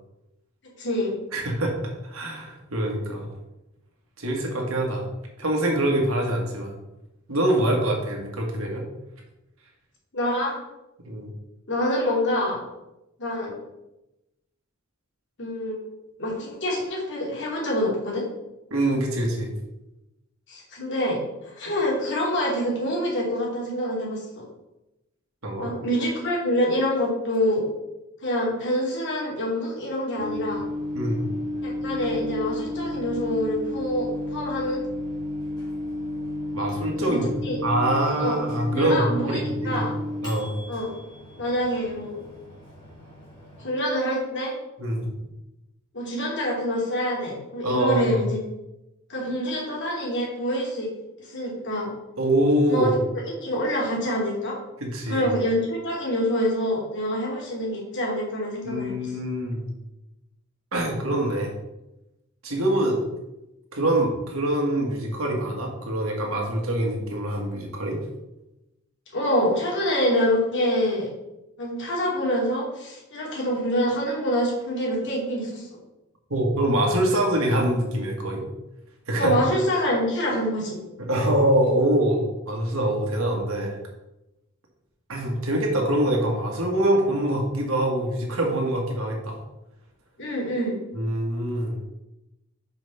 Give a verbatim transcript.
그치. 그러니까 재밌을 것 같긴 하다. 평생 그러길 바라진 않지만. 너는 뭐 할 것 같아? 그렇게 되면? 나, 음, 나는 뭔가, 그냥, 음, 막 깊게 생각해 본 적은 없거든? 음, 그치, 그치. 근데, 그런 거에 되게 도움이 될 것 같다는 생각은 해봤어. 그런 막 거. 뮤지컬 훈련 이런 것도 그냥 단순한 연극 이런 게 아니라 음, 약간의 이제 마술적인 요소를 포, 포함하는 마술적인 요 어차피 아, 어 아, 그런 내가 안 부분이 있지. 보이니까 어, 어 만약에 뭐 훈련을 할 때 음, 뭐 주전자 같은 걸 써야 돼. 그럼 이거를 어, 이제 그 공중에 떠다니게 보일 수 있, 있으니까 뭔가 오, 좀 더 인기가 올라가지 않을까? 그런 그치. 약간 연출적인 요소에서 내가 해볼 수 있는 게 있지 않을까라는 생각을 해봤어. 음, 그렇네. 지금은 그런, 그런 뮤지컬이 많아? 그런 약간 마술적인 느낌으로 하는 뮤지컬이? 어, 최근에 내가 몇 개 찾아보면서 이렇게도 공연을 하는구나 싶은 게 몇 개 있긴 있었어. 오, 그럼 마술사들이 하는 느낌이네, 거의. 어, 약간, 마술사가 연출을 하는 거지. 어, 오, 마술사, 오, 대단한데. 재밌겠다. 그런 거 약간 마술 공연 보는 것 같기도 하고, 뮤지컬 보는 것 같기도 하겠다. 응, 응. 음.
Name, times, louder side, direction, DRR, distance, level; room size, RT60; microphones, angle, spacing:
voice 1, 0.8-1.2 10.1-10.6 11.7-12.6 13.2-13.5 15.4-15.8 16.2-18.3 20.5-24.5 25.6-27.7 28.2-30.6 31.6-34.8 37.0-37.2 37.4-37.6 38.2-38.4 38.7-39.9 40.7-40.9 41.4-42.2 43.6-44.6 45.9-48.4 49.1-50.9 51.2-51.9 52.7-52.9 53.3-54.6 55.1-59.0 69.1-71.1 71.6-75.7 79.2-80.8 90.2-90.8, equal, 55° left, -3 dB, 2.6 m, -26 dB
voice 2, 1.3-1.8 2.1-3.3 4.2-5.0 5.4-6.7 7.3-8.8 11.0-11.3 18.7-19.5 25.4-25.7 30.9-31.3 36.5-37.3 37.6-39.8 40.2-40.5 44.8-45.1 47.6-48.2 52.2-52.9 54.8-55.3 58.6-59.7 60.7-61.5 62.4-63.0 63.7-68.0 76.3-78.5 79.1-79.4 81.0-83.7 85.1-89.4 90.9-91.8, right 1 dB, 70° right, 1 dB, 1.8 m, -24 dB
Microwave oven, 30.2-43.6, left 1 dB, 20° left, 2.6 m, -32 dB
5.4 x 5.3 x 5.6 m, 0.94 s
head